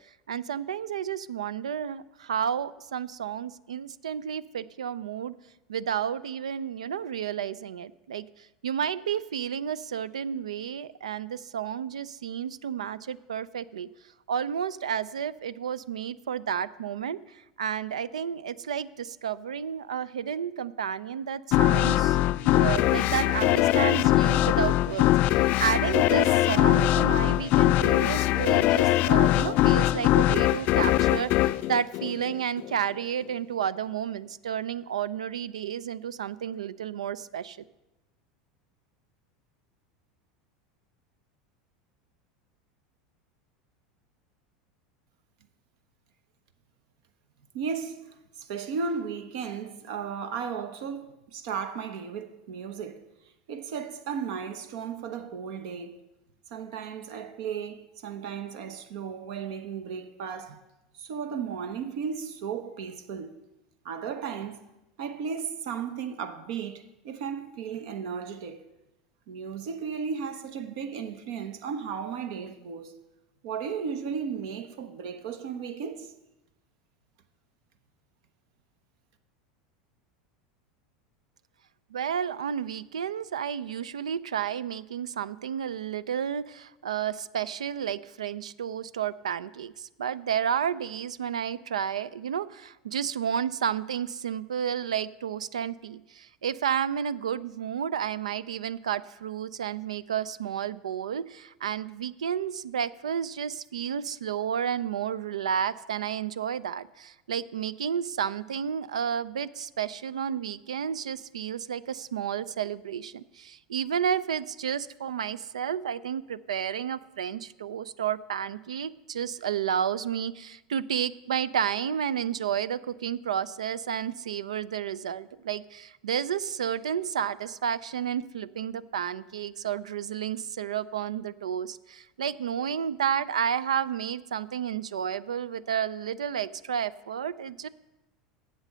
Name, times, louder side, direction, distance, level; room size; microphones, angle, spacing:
voice 1, 0.3-5.3 5.7-13.9 14.3-22.2 22.5-37.6 81.9-137.7, right 8 dB, 85° right, 0.3 m, -31 dB
sound 1, 21.5-32.7, left 15 dB, 50° left, 0.3 m, -22 dB
voice 2, 47.5-53.1 53.5-56.0 56.5-60.6 61.0-63.4 63.8-64.7 65.0-68.6 69.3-73.0 73.4-76.1, right 6 dB, 65° right, 0.9 m, -35 dB
8.0 x 7.5 x 6.7 m
hypercardioid pair, 90°, 3 cm